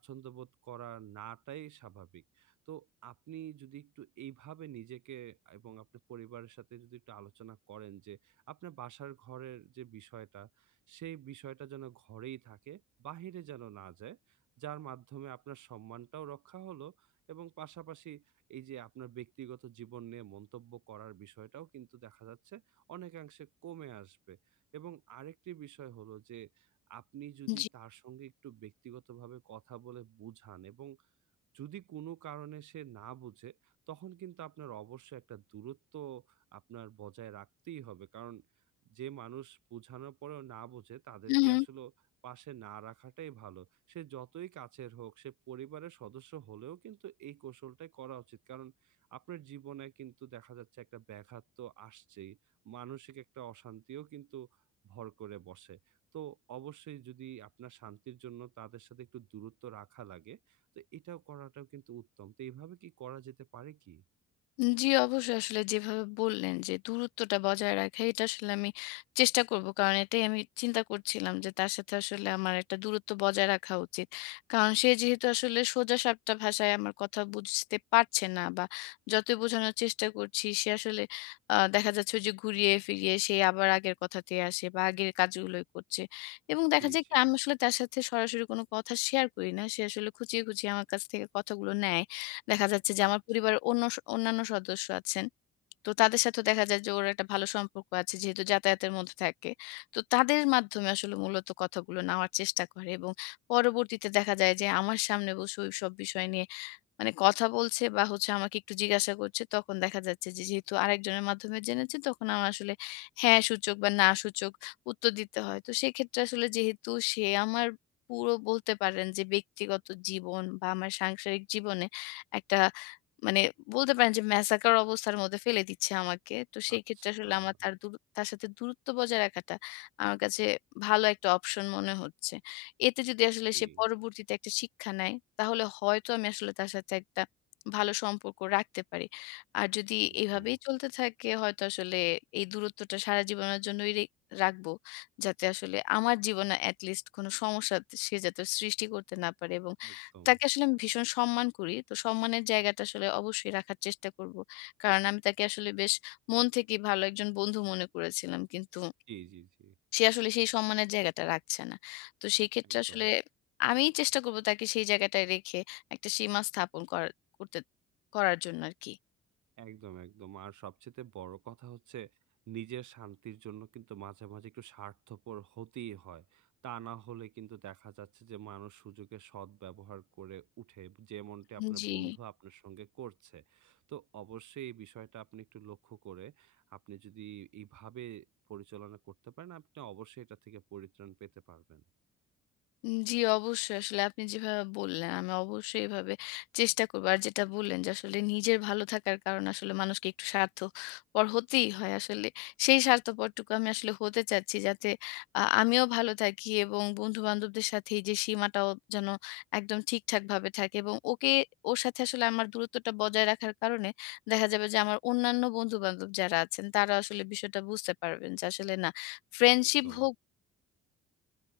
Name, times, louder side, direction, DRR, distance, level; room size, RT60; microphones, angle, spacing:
voice 1, 0.0-14.2 14.6-18.2 18.5-22.6 22.9-24.4 24.7-31.0 31.5-36.3 36.5-38.4 38.9-41.9 42.2-52.4 52.7-54.5 54.8-55.8 56.1-64.0 86.8-87.0 93.0-93.1 126.7-127.5 133.5-133.8 140.0-140.5 149.8-150.3 159.1-159.7 162.9-163.0 169.6-172.1 172.5-191.8 219.8-220.0, right 12 dB, 55° right, 1.9 m, -47 dB
voice 2, 41.3-41.7 64.6-95.3 95.8-117.8 118.1-123.0 123.2-137.3 137.7-158.9 159.9-163.2 163.6-167.1 167.5-167.6 168.1-169.0 181.6-182.2 192.8-220.2, left 40 dB or more, 75° left, 0.9 m, -30 dB
open air
hypercardioid pair, 50°, 35 cm